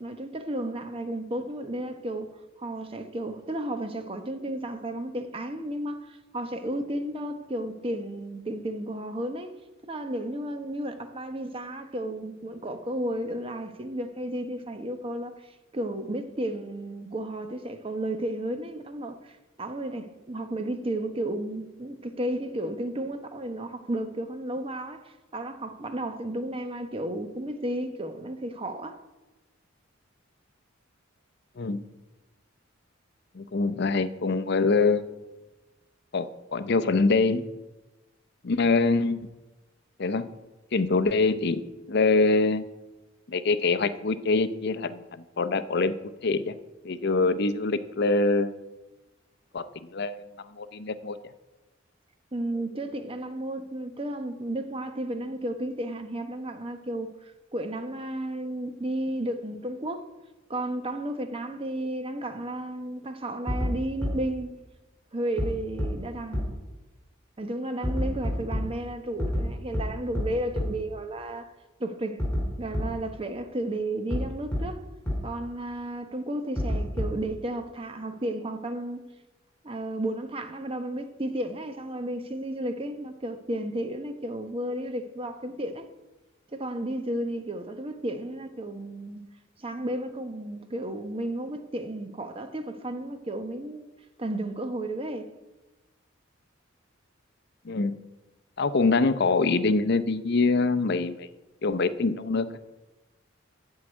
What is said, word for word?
nói chung chất lượng giảng dạy cũng tốt, nhưng vấn đề là kiểu họ sẽ kiểu tức là họ vẫn sẽ có chương trình giảng dạy bằng tiếng Anh, nhưng mà họ sẽ ưu tiên cho kiểu tiếng tiếng tiếng của họ hơn ấy. Tức là nếu như như là apply visa kiểu muốn có cơ hội ở lại xin việc hay gì thì phải yêu cầu là kiểu biết tiếng của họ thì sẽ có lợi thế hơn ấy. Trong đó tao rồi này học mấy cái chữ kiểu cái cây như kiểu tiếng Trung á, tao này nó học được kiểu hơn lâu vào ấy. Tao đã học bắt đầu học tiếng Trung này mà kiểu không biết gì, kiểu đang thấy khó á. Ừ. Cũng hay, cũng gọi là có, có nhiều vấn đề mà thế là chuyển chủ đề thì là mấy cái kế hoạch vui chơi như là hẳn hẳn có đã có lên cụ thể chứ. Ví dụ đi du lịch là có tính là năm mô đi nước mô chứ. Ừ, chưa tính là năm mô, tức là nước ngoài thì vẫn đang kiểu kinh tế hạn hẹp, đang gắng là kiểu cuối năm à, đi được Trung Quốc. Còn trong nước Việt Nam thì đang gắng là tháng sáu này là đi Ninh Bình, Huế về Đà Nẵng. Nói chung là đang lên kế hoạch với bạn bè là rủ, hiện tại đang rủ đây là chuẩn bị gọi là trục trịch, gọi là đặt vé các thứ để đi trong nước trước. Còn à, Trung Quốc thì sẽ kiểu để cho học thả học tiếng khoảng tầm bốn năm tháng ấy, bắt đầu mình biết đi tiếng ấy, xong rồi mình xin đi du lịch ấy, nó kiểu tiền thì nó kiểu vừa đi du lịch vừa học kiếm tiền ấy. Chứ còn đi dư thì kiểu tao chưa biết tiếng nên là kiểu sáng bên mới cùng kiểu mình không biết tiếng khó giao tiếp một phần, mà kiểu mình tận dụng cơ hội được ấy. Ừ. Tao cũng đang có ý định là đi ờ, mấy mấy kiểu mấy tỉnh trong nước ấy.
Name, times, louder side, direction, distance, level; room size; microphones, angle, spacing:
voice 1, 0.0-9.5 9.8-15.5 15.7-29.0 52.3-60.1 60.5-64.6 65.1-66.5 67.4-71.5 71.8-72.3 72.6-74.8 75.2-79.0 79.6-85.9 86.5-89.2 89.6-93.9 94.2-95.3, right 1 dB, 30° right, 0.9 m, -33 dB
voice 2, 33.3-35.0 36.1-37.4 38.4-39.2 40.0-40.3 40.7-41.6 41.9-42.6 43.3-46.0 46.2-46.5 46.8-48.5 49.5-49.6 49.9-50.2 50.6-51.2 97.6-98.0 98.6-101.3 101.6-102.5, left 3 dB, 55° left, 0.6 m, -24 dB
sound 1, 63.5-63.7 64.0-64.1 65.4-65.5 65.8-65.9 66.3-66.4 67.8-68.6 69.2-69.4 69.7-69.8 70.1-70.2 70.6-70.7 72.2-72.4 72.7-72.8 74.1-74.2 74.5-74.6 75.1-75.2 76.6-77.3, left 1 dB, 10° left, 3.9 m, -27 dB
13.0 x 4.8 x 8.8 m
head